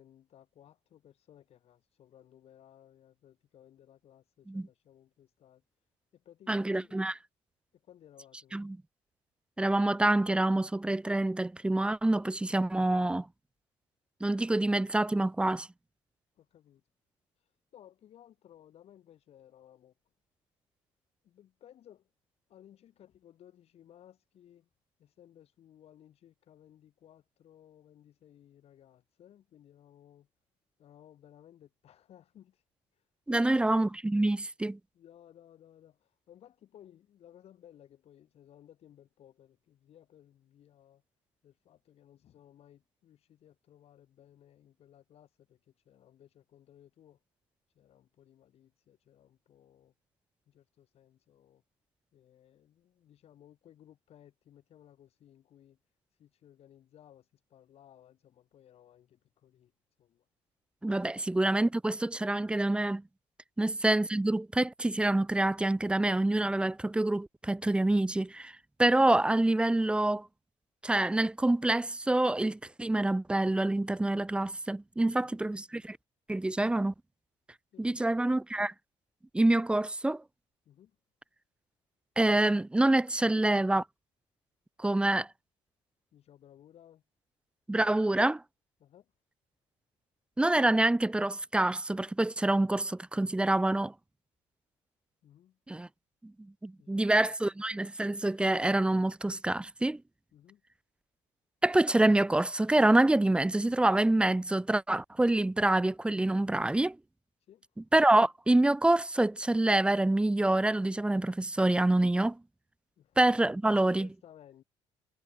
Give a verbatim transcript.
trentaquattro persone che fa sovrannumerare praticamente la classe, cioè lasciamo un po' stare. E Anche da praticamente, me. e quando Sì, eravate? siamo- Eravamo tanti, eravamo sopra i trenta il primo anno, poi ci siamo, non dico dimezzati, ma quasi. Ho capito. No, più che altro da me invece eravamo, b- penso all'incirca tipo dodici maschi e sempre su all'incirca ventiquattro ventisei ragazze, quindi eravamo, eravamo veramente tanti. Da noi Infatti, eravamo più misti. no, no, no, no. Ma infatti poi la cosa bella è che poi se ne sono andati un bel po' perché sia per via del fatto che non si sono mai riusciti a trovare bene in quella classe perché c'era invece al contrario tuo c'era un po' di malizia, c'era un po' in certo senso eh, diciamo quei gruppetti, mettiamola così, in cui si ci organizzava, si sparlava, insomma, poi eravamo anche piccolini, insomma. Vabbè, sicuramente questo c'era anche da me. Nel senso, i gruppetti si erano creati anche da me, ognuno aveva il proprio gruppetto di amici. Però a livello, cioè nel complesso, il clima era bello all'interno della classe. Infatti, i professori sai che dicevano? Che dicevano? Dicevano che il mio corso Mhm. ehm, non eccelleva come Diciamo bravura. bravura. Ah, Non era neanche però scarso, perché poi c'era un corso che consideravano mhm. mm, Diciamo. diverso da noi, nel senso che erano molto scarsi. Mhm. E poi c'era il mio corso, che era una via di mezzo, si trovava in mezzo tra quelli bravi e quelli non bravi. Sì. Però il mio corso eccelleva, era il migliore, lo dicevano i professori, ah, non io, per valori. Onestamente.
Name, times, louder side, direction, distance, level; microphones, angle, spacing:
voice 1, 0.0-5.6 6.1-7.1 7.7-8.7 16.4-16.8 17.7-19.9 21.2-22.1 22.5-24.7 25.0-30.3 30.8-32.6 33.3-33.8 34.9-41.0 41.4-45.6 45.8-47.2 47.7-49.9 50.5-51.6 52.1-55.8 56.2-59.7 60.0-60.3 61.1-61.3 63.6-63.8 75.1-75.4 77.7-78.3 80.7-81.0 86.1-87.0 88.8-89.1 95.2-95.6 96.8-97.3 100.3-100.6 107.5-107.6 113.0-113.2 113.9-114.6, left 11 dB, 60° left, 4.2 m, -58 dB
voice 2, 6.5-7.1 8.5-8.8 9.6-13.2 14.2-15.7 33.3-34.8 60.8-63.0 63.6-68.5 68.8-70.3 70.8-76.0 76.3-76.9 77.8-78.7 79.3-80.2 82.2-83.8 84.8-85.3 87.7-88.4 90.4-93.9 95.7-95.9 96.2-96.3 96.6-100.0 101.6-107.0 107.9-112.4 113.2-114.1, right 2 dB, 10° right, 0.5 m, -26 dB
cardioid pair, 100°, 12 cm